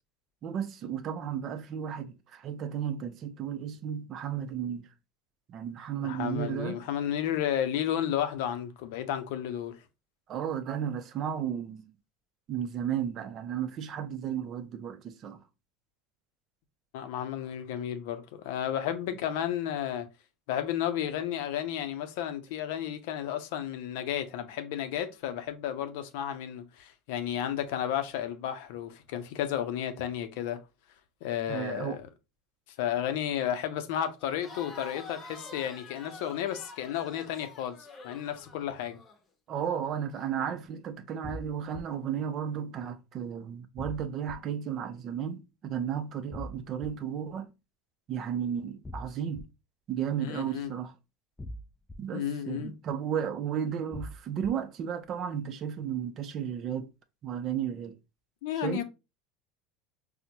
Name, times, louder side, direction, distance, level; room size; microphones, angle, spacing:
voice 1, 0.4-4.9 5.5-6.8 10.3-11.9 12.5-15.4 31.5-32.0 39.5-47.5 48.1-49.5 49.9-51.0 52.0-56.9 57.2-58.0 58.5-58.8, right 8 dB, 50° right, 0.5 m, -34 dB
voice 2, 6.0-9.8 16.9-20.1 20.5-30.6 31.2-32.0 32.8-37.8 38.0-39.0 50.2-50.7 52.1-52.7 58.4-58.8, left 10 dB, 75° left, 0.5 m, -32 dB
Crowd, 34.2-39.2, left 3 dB, 30° left, 0.9 m, -47 dB
sound 1, 41.2-41.8 43.8-44.4 46.3-46.9 48.8-49.4 51.4-52.0 53.9-54.5, equal, 10° left, 0.4 m, -40 dB
4.3 x 2.0 x 2.7 m
hypercardioid pair, 90°, 0 cm